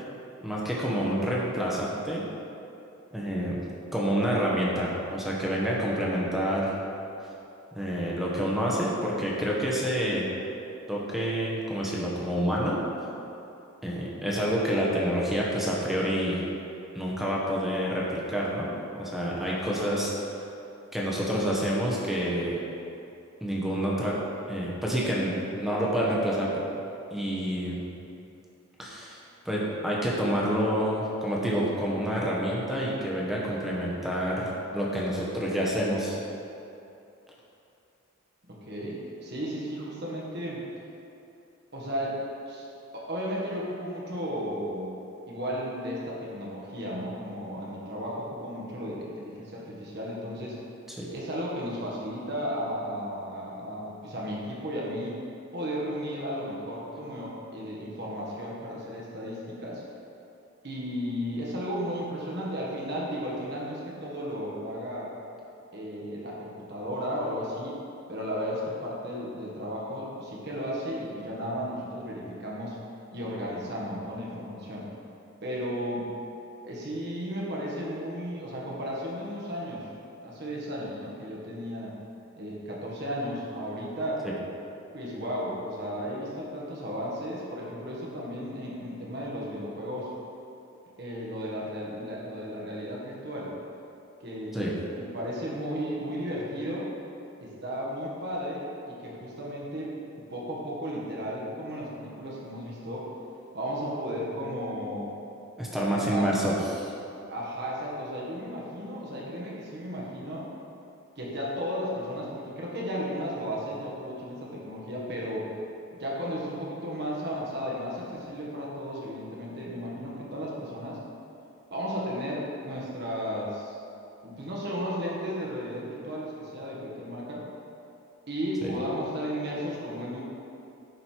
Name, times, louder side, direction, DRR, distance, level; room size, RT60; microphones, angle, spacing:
voice 1, 0.4-2.2 3.1-3.6 3.9-6.7 7.7-10.3 10.9-12.8 13.8-16.4 16.9-20.1 20.9-22.6 23.4-24.2 24.5-26.6 27.1-27.8 28.8-29.2 29.4-36.2 50.9-51.1 84.2-84.3 94.5-94.7 105.6-106.9 128.6-128.7, equal, ahead, -5 dB, 1.2 m, -28 dB
voice 2, 38.5-40.6 41.7-42.2 42.5-42.7 42.9-45.0 45.3-50.6 51.1-55.2 55.5-59.8 60.6-65.1 65.7-67.8 68.1-72.7 73.1-74.9 75.4-76.1 76.6-79.9 80.2-82.0 82.4-84.2 84.9-90.1 91.0-93.5 94.2-96.9 97.4-100.0 100.3-103.1 103.5-105.2 106.0-106.2 107.3-110.5 111.2-115.5 115.9-121.0 121.7-123.8 124.2-127.5 128.3-130.2, equal, 50° right, -4 dB, 1.8 m, -34 dB
11.0 x 5.4 x 4.6 m, 2.8 s
head